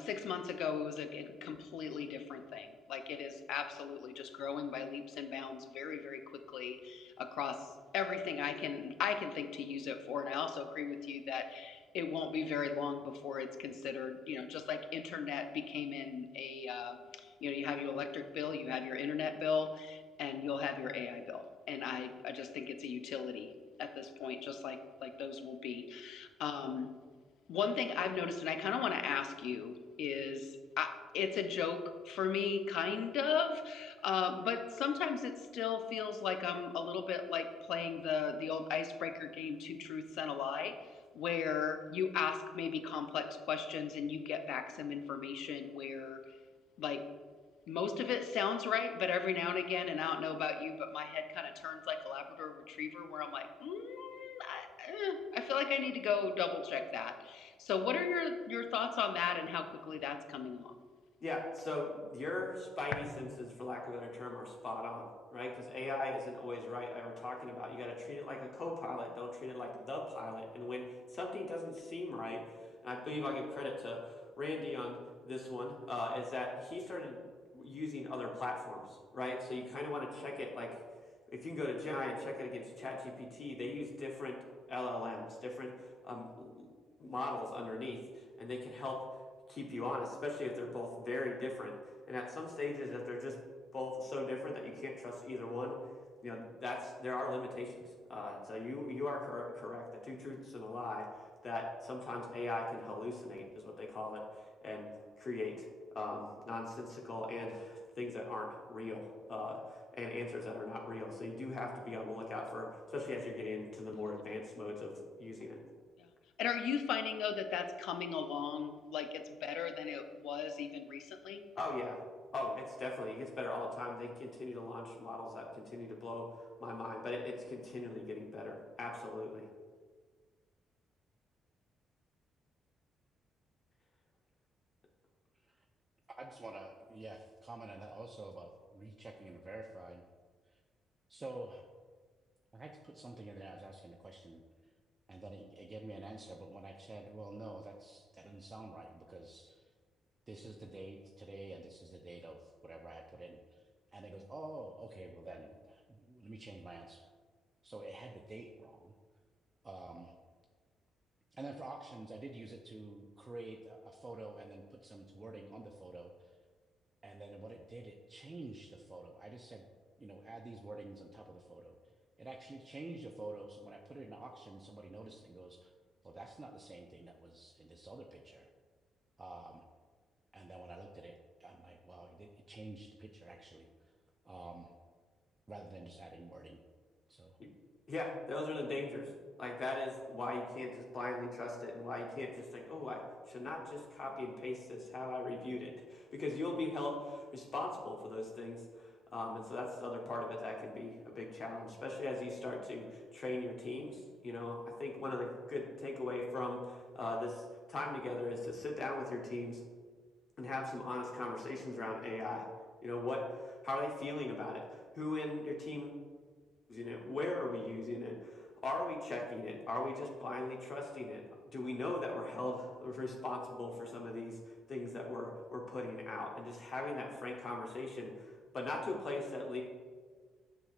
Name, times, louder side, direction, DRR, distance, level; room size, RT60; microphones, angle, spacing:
voice 1, 0.0-6.2 6.5-7.7 7.9-23.5 23.8-26.9 27.5-40.8 41.1-46.2 46.8-47.1 47.7-60.7 116.0-116.1 116.4-121.4, left 7 dB, 85° left, 9 dB, 0.4 m, -37 dB
voice 2, 61.2-75.0 75.2-77.2 77.5-80.8 81.3-84.4 84.7-86.7 87.0-89.0 89.5-91.7 92.1-93.4 93.7-95.8 96.2-97.8 98.1-101.1 101.4-104.9 105.2-105.7 105.9-115.6 121.6-122.0 122.3-129.5 187.4-187.5 187.9-189.1 189.4-209.6 210.4-212.4 212.8-215.9 216.7-221.2 221.5-229.6, left 2 dB, 50° left, 0 dB, 0.8 m, -40 dB
voice 3, 136.2-140.0 140.5-140.6 141.1-141.6 142.5-144.4 145.1-149.7 150.3-157.1 157.6-158.9 159.6-160.1 161.3-166.4 167.0-169.6 170.0-171.8 172.2-175.7 176.0-178.5 179.2-179.6 180.3-183.9 184.2-184.7 185.5-186.6 187.1-187.3, right 2 dB, 25° right, 2 dB, 0.5 m, -49 dB
6.9 x 5.8 x 2.4 m, 1.5 s
cardioid pair, 90°, 0 cm